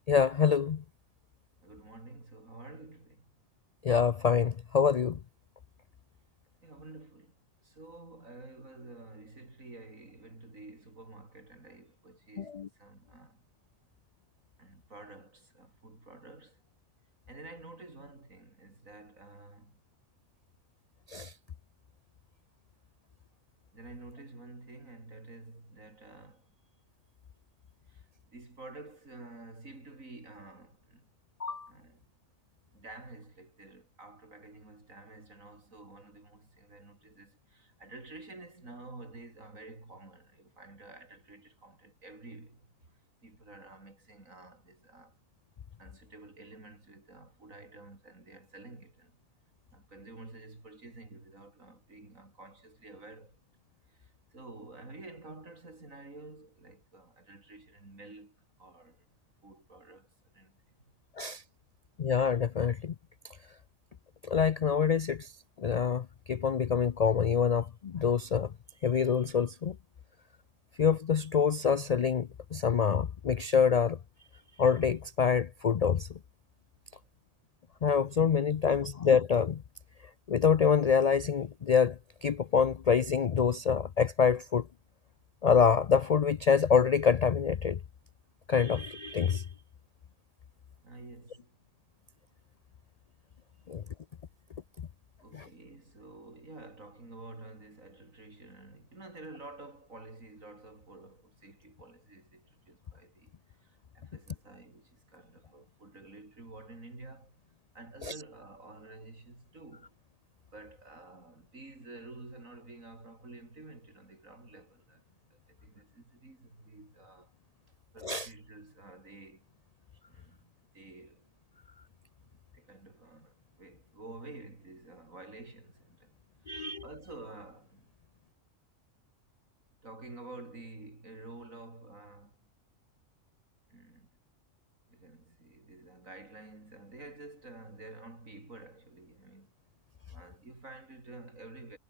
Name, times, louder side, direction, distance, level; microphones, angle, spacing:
voice 1, 0.1-0.8 3.8-5.2 12.4-12.7 21.1-21.3 31.4-31.7 61.2-61.4 62.0-62.9 64.3-65.3 65.6-68.5 68.8-69.8 70.8-74.0 74.6-76.2 77.8-79.6 80.3-84.7 85.4-87.8 88.5-89.5 93.7-93.8 95.3-95.5 108.0-108.1 118.0-118.3 126.5-126.8, left 6 dB, 85° left, 0.3 m, -26 dB
voice 2, 1.6-3.3 6.6-7.4 7.6-13.4 14.6-16.6 17.3-19.8 23.7-26.5 27.9-31.1 31.7-32.0 32.7-45.2 45.8-49.2 49.7-53.4 53.9-59.1 59.4-60.9 90.8-91.6 95.2-107.4 107.7-110.0 110.5-117.3 117.9-119.4 120.1-121.3 122.2-126.1 126.4-127.9 129.8-132.4 133.7-134.1 134.9-139.5 140.1-141.8, right 2 dB, 90° right, 5.3 m, -50 dB
omnidirectional pair, 1.4 m